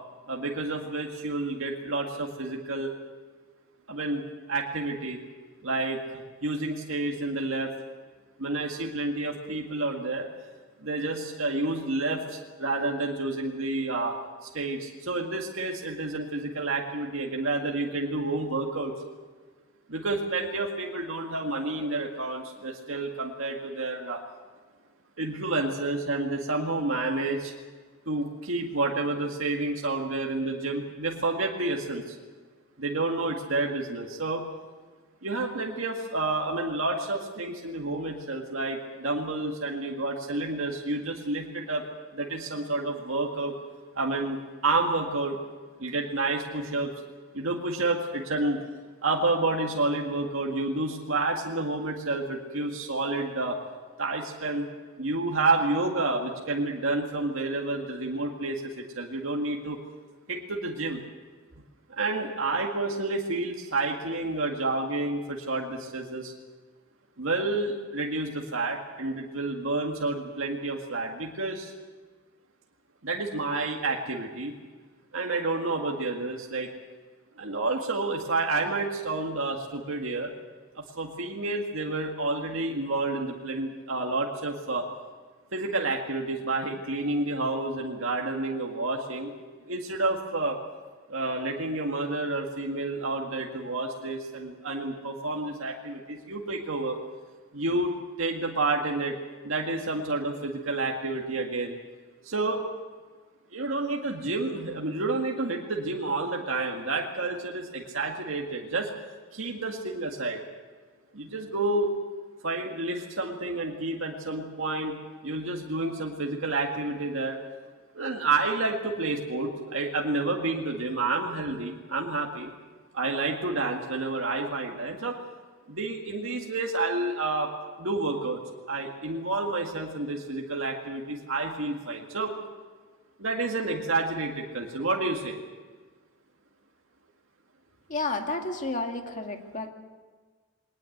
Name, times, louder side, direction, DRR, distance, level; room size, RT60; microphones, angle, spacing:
voice 1, 0.3-2.9 3.9-4.2 4.5-5.2 5.6-7.7 8.4-10.3 10.8-14.2 14.4-19.0 19.9-24.2 25.2-27.5 28.1-32.2 32.8-34.4 35.2-41.8 42.1-43.5 44.0-44.4 44.6-45.4 45.8-46.9 47.3-48.6 49.0-53.6 54.0-54.7 55.0-59.8 60.3-61.0 61.9-66.3 67.2-71.7 73.0-74.5 75.1-76.7 77.4-80.3 80.8-84.8 85.5-89.3 89.6-90.6 91.1-97.0 97.5-99.2 99.4-101.7 102.2-102.6 103.5-108.9 109.3-110.4 111.1-111.9 112.4-114.9 115.2-117.4 117.9-122.5 122.9-125.2 125.7-127.5 127.8-128.4 128.7-132.3 133.2-135.4, right 2 dB, 75° right, 0 dB, 2.0 m, -29 dB
voice 2, 137.9-139.7, left 2 dB, 40° left, 4 dB, 2.3 m, -31 dB
22.0 x 19.5 x 8.0 m, 1.4 s
head